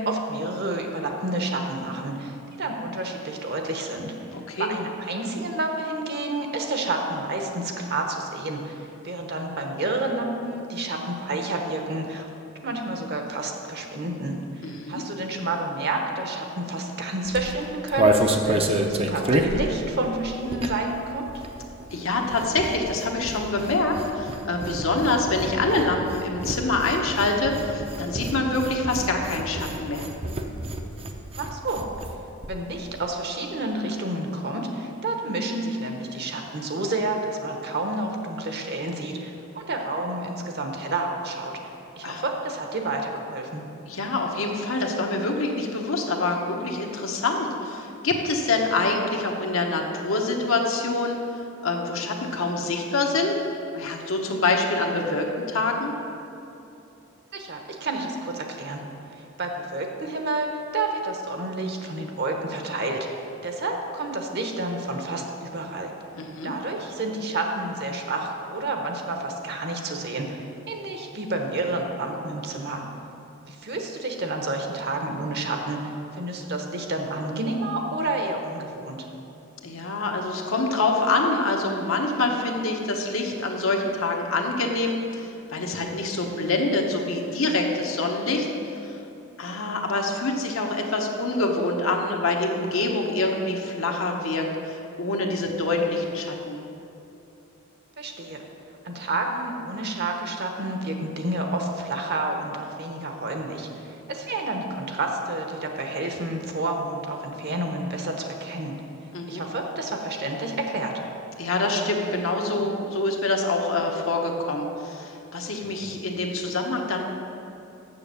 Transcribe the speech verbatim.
oft mehrere überlappende Schatten machen, die dann unterschiedlich deutlich sind. Okay. Bei einer einzigen Lampe hingegen ist der Schatten meistens klar zu sehen, während dann bei mehreren Lampen die Schatten weicher wirken und manchmal sogar fast verschwinden. Hast du denn schon mal bemerkt, dass Schatten fast ganz verschwinden können? Weil das Licht von verschiedenen Seiten kommt? Ja, tatsächlich, das habe ich schon bemerkt. Äh, besonders wenn ich alle Lampen im Zimmer einschalte, dann sieht man wirklich fast gar keinen Schatten mehr. Ach so, wenn Licht aus verschiedenen Richtungen kommt, dann mischen sich nämlich die Schatten so sehr, dass man kaum noch dunkle Stellen sieht und der Raum insgesamt heller ausschaut. Ich hoffe, das hat dir weitergeholfen. Ja, auf jeden Fall, das war mir wirklich nicht bewusst, aber wirklich interessant. Gibt es denn eigentlich auch in der Natursituation, äh, wo Schatten kaum sichtbar sind? Ja, so zum Beispiel an bewölkten Tagen? Sicher, ich kann dir das kurz erklären. Bei bewölktem Himmel, da wird das Sonnenlicht von den Wolken verteilt. Deshalb kommt das Licht dann von fast überall. Mhm. Dadurch sind die Schatten sehr schwach oder manchmal fast gar nicht zu sehen. Ähnlich wie bei mehreren Lampen im Zimmer. Wie fühlst du dich denn an solchen Tagen ohne Schatten? Findest du das Licht dann angenehmer oder eher ungewohnt? Ja, also es kommt drauf an. Also manchmal finde ich das Licht an solchen Tagen angenehm, weil es halt nicht so blendet, so wie direktes Sonnenlicht. Aber es fühlt sich auch etwas ungewohnt an, weil die Umgebung irgendwie flacher wirkt, ohne diese deutlichen Schatten. Verstehe. An Tagen ohne starke Schatten wirken Dinge oft flacher und auch weniger räumlich. Es fehlen dann die Kontraste, die dabei helfen, Formen und auch Entfernungen besser zu erkennen. Mhm. Ich hoffe, das war verständlich erklärt. Ja, das stimmt. Genau so, so ist mir das auch äh, vorgekommen. Was ich mich in dem Zusammenhang dann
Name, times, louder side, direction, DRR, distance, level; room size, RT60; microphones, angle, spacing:
voice 1, 0.0-4.3 4.6-12.3 12.6-21.2 31.4-31.8 32.5-41.5 42.0-43.6 57.3-58.8 59.2-65.9 66.4-70.4 70.7-72.8 73.5-79.1 98.0-98.4 98.8-108.7 109.3-111.0, right 2 dB, 50° right, 3 dB, 1.0 m, -29 dB
voice 2, 4.3-4.7 14.6-15.0 21.9-30.1 42.0-42.2 43.9-53.4 53.7-55.9 66.1-66.5 79.6-88.5 88.8-89.0 89.4-96.6 109.1-109.4 111.4-117.0, left 2 dB, 75° left, 2 dB, 1.1 m, -26 dB
sound 1, 17.3-21.0 21.2-32.2 32.4-32.5 32.7-33.1, right 1 dB, 30° right, 0.5 m, -28 dB
7.0 x 6.9 x 6.8 m, 2.8 s
head